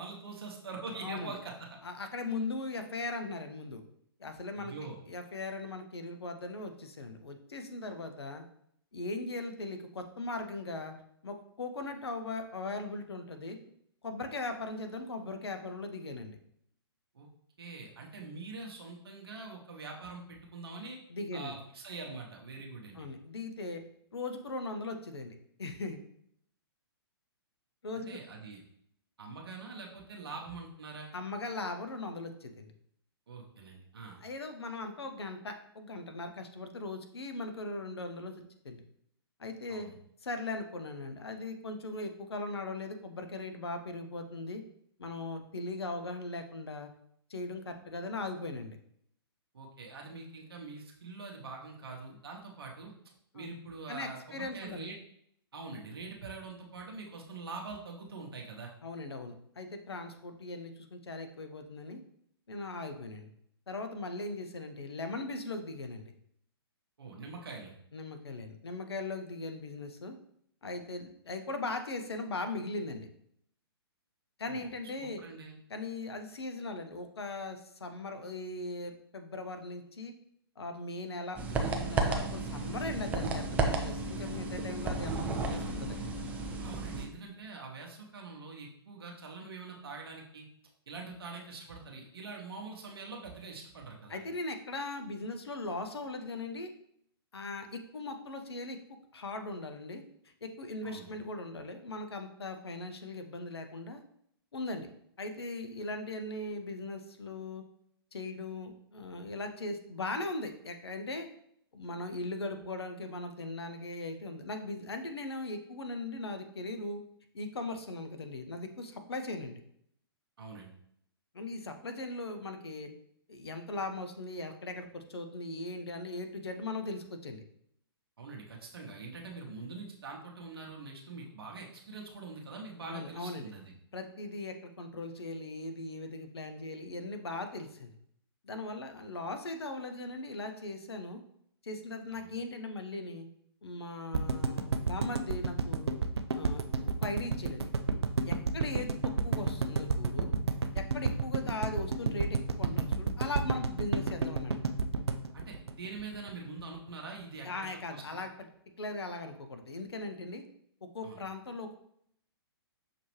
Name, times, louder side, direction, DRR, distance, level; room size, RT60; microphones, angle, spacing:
voice 1, 0.0-1.8 4.5-5.0 17.1-17.3 17.6-21.0 21.3-23.1 27.9-28.6 29.2-31.1 33.3-34.2 39.7-39.9 49.5-52.9 53.3-55.0 55.5-58.7 67.0-67.7 74.5-74.7 75.0-75.6 86.6-90.5 90.9-94.2 100.8-101.1 120.4-120.7 128.2-133.7 142.1-142.3 151.0-151.2 155.3-158.2 161.0-161.2, right 4 dB, 65° right, -1 dB, 0.9 m, -44 dB
voice 2, 1.0-1.4 1.8-3.8 4.2-4.7 5.1-8.4 8.9-10.9 11.2-13.6 14.0-16.4 21.1-21.5 22.9-23.8 24.1-26.0 27.8-28.2 31.1-32.7 34.2-38.8 39.4-39.9 40.2-44.6 45.0-46.9 47.3-48.8 53.3-53.5 53.9-54.9 58.8-62.0 62.5-63.3 63.7-66.1 67.9-70.2 70.6-73.1 74.4-75.2 75.7-80.1 80.6-86.1 94.1-96.7 97.3-98.8 99.1-104.0 104.5-104.9 105.2-107.6 108.1-111.3 111.7-117.0 117.3-119.6 121.3-122.9 123.3-127.4 132.9-133.5 133.9-137.9 138.4-141.2 141.6-143.3 143.6-145.9 146.3-147.7 148.2-150.3 150.7-154.7 157.4-158.5 158.8-160.4 160.9-161.8, left 2 dB, 75° left, 7 dB, 0.7 m, -39 dB
sound 1, 81.4-87.1, right 3 dB, 10° right, 0.4 m, -33 dB
sound 2, 144.1-156.3 156.6-156.7 156.9-157.0, right 4 dB, 85° right, 0.4 m, -30 dB
6.1 x 2.9 x 3.0 m, 0.70 s
figure-of-eight pair, 120°, 13 cm